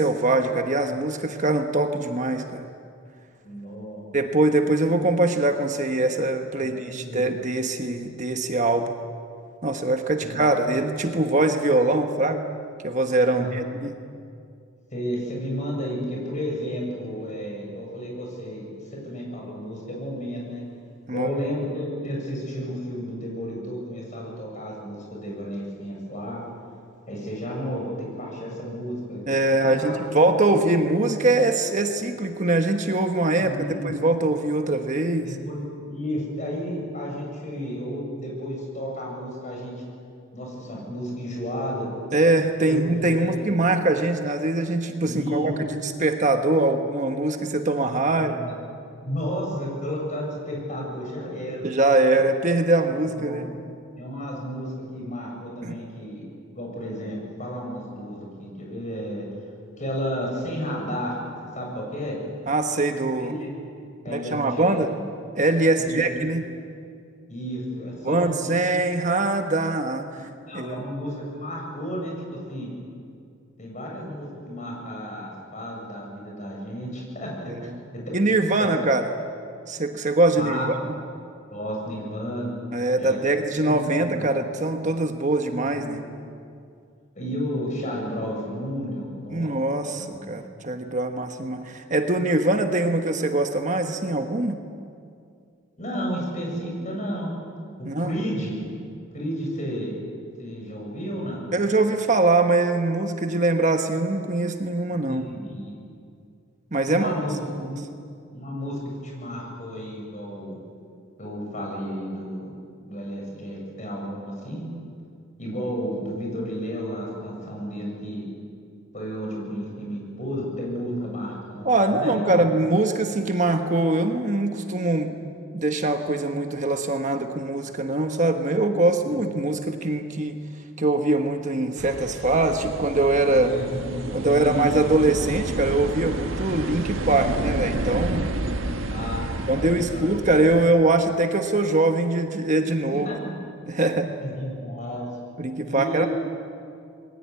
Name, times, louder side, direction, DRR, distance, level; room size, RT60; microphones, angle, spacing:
voice 1, 0.0-2.6 4.1-8.9 9.6-12.5 12.8-14.0 21.1-21.3 29.3-33.6 33.8-35.3 42.1-48.3 51.6-53.5 55.6-55.8 62.5-63.3 64.1-64.9 65.4-66.4 68.0-70.3 70.5-70.8 77.6-77.8 78.1-79.0 79.7-80.8 82.7-86.0 89.3-94.6 97.8-98.2 101.5-105.2 106.7-107.1 121.6-125.2 125.5-130.4 130.8-133.5 134.1-138.3 139.5-143.1 143.7-144.1 145.4-146.1, right 2 dB, 35° right, 5 dB, 1.3 m, -22 dB
voice 2, 3.4-4.0 6.6-7.3 10.2-10.5 13.3-13.6 14.9-20.6 21.1-26.4 27.1-29.3 29.6-30.6 33.4-33.9 35.2-39.7 40.3-41.9 42.7-43.5 45.0-45.5 48.2-51.7 52.1-52.2 53.1-53.5 54.0-59.2 59.8-61.2 61.5-62.2 63.2-63.5 64.0-64.8 65.8-66.1 67.3-68.8 70.5-72.7 73.6-77.5 78.6-78.7 80.3-80.7 81.4-82.6 82.9-83.2 83.5-84.3 85.6-86.0 87.1-89.5 89.9-90.2 95.8-97.3 97.8-98.7 99.1-99.9 100.4-101.5 105.1-105.7 106.9-107.3 107.6-107.8 108.3-110.6 111.2-112.5 112.9-114.7 115.4-118.2 118.9-122.4 126.6-126.7 129.1-129.2 133.3-134.7 138.4-139.2 139.5-140.5 143.0-143.2 143.8-143.9 144.2-145.1 145.6-146.1, equal, 35° left, -1 dB, 7.9 m, -32 dB
sound 1, 131.8-140.7, right 2 dB, 75° right, 1.5 m, -30 dB
27.0 x 21.5 x 9.7 m, 2.3 s
head